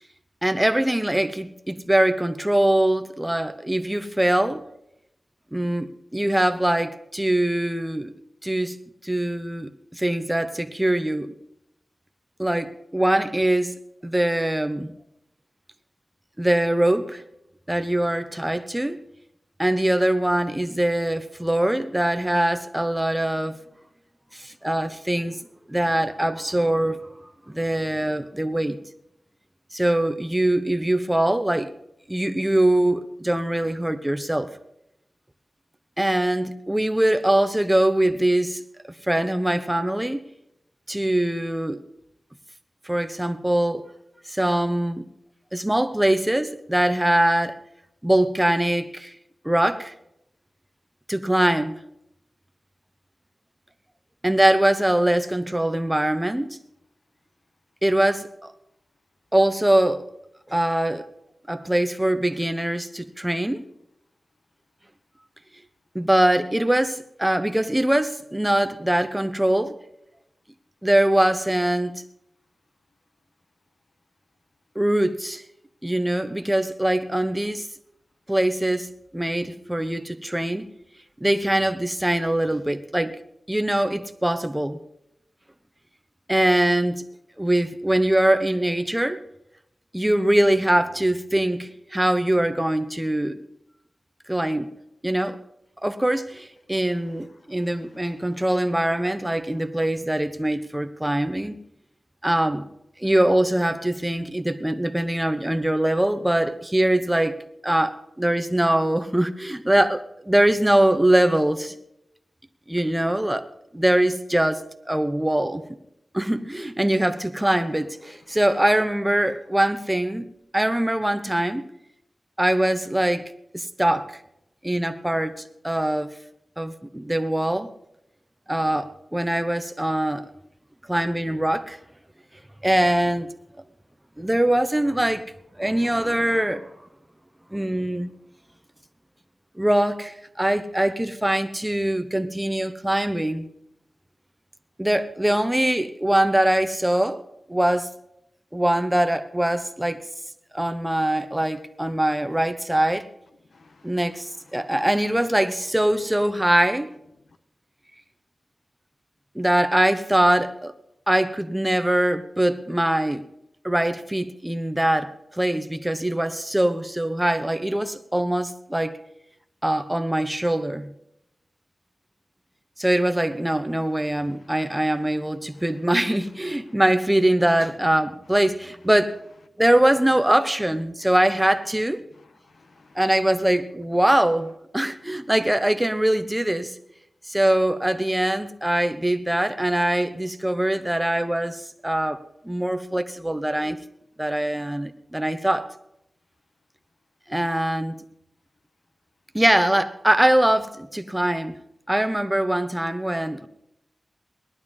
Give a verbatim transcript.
and everything like it, it's very controlled. Like if you fail, mm, you have like two two two things that secure you. Like one is the the rope that you are tied to, and the other one is the floor that has a lot of uh, things that absorb the the weight. So you, if you fall, like you you don't really hurt yourself. And we would also go with this friend of my family to, for example, some small places that had volcanic rock to climb, and that was a less controlled environment. It was also uh, a place for beginners to train, but it was uh, because it was not that controlled. There wasn't roots, you know, because like on these places made for you to train, they kind of design a little bit like, you know, it's possible. And with when you are in nature, you really have to think how you are going to climb, you know. Of course, in in the in control environment, like in the place that it's made for climbing, um, you also have to think it dep- depending on, on your level. But here it's like uh, there is no le- there is no levels, you know. Like, there is just a wall and you have to climb it. So I remember one thing, I remember one time I was like stuck in a part of of the wall uh, when I was uh, climbing rock, and there wasn't like any other mm, rock I I could find to continue climbing. The the only one that I saw was one that was like s- on my like on my right side next, and it was like so so high that I thought I could never put my right feet in that place because it was so so high. Like it was almost like uh, on my shoulder. So it was like no no way I'm I, I am able to put my my feet in that uh, place. But there was no option, so I had to, and I was like, wow, like I, I can really do this. So at the end, I did that, and I discovered that I was uh, more flexible than I that I uh, than I thought. And yeah, like, I, I loved to climb. I remember one time when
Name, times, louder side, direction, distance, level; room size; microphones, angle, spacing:
voice 1, 0.4-4.6 5.5-8.1 8.4-8.8 9.0-11.3 12.4-13.7 14.0-14.9 16.4-17.2 17.7-19.0 19.6-23.6 24.3-25.4 25.7-27.1 27.5-28.8 29.7-31.7 32.1-34.5 36.0-38.6 39.0-40.2 40.9-41.8 42.8-43.8 44.3-45.0 45.5-47.6 48.0-49.1 49.4-49.9 51.1-51.8 54.2-56.6 57.8-58.5 59.3-60.1 60.5-61.1 61.5-63.6 65.9-69.8 70.8-72.0 74.7-75.4 75.8-77.7 78.3-78.9 79.1-80.7 81.2-83.2 83.5-84.8 86.3-87.0 87.4-89.2 89.9-93.4 94.3-94.7 95.0-95.4 95.8-101.5 102.2-102.7 103.0-107.4 107.6-111.8 112.7-113.5 113.7-115.6 116.1-121.6 122.4-124.1 124.6-125.3 125.6-126.1 126.6-127.7 128.5-130.3 130.9-131.8 132.6-133.3 134.2-135.3 135.6-136.7 137.5-138.1 139.6-143.5 144.8-147.2 147.5-147.9 148.5-150.0 150.5-153.0 153.8-156.9 159.3-160.7 161.1-163.2 163.6-168.9 169.6-170.9 172.8-179.2 179.6-182.0 182.9-186.7 187.3-193.8 194.2-195.7 197.3-198.0 199.3-201.5 201.9-203.5, right 1 dB, 10° right, 1.0 m, -22 dB
voice 2, 96.7-98.5 99.5-99.6 118.3-118.4 153.4-154.8 157.2-157.3 173.8-175.6 182.1-183.0, left 3 dB, 90° left, 1.3 m, -57 dB
18.5 x 11.5 x 5.4 m
wide cardioid pair, 105°, 0 cm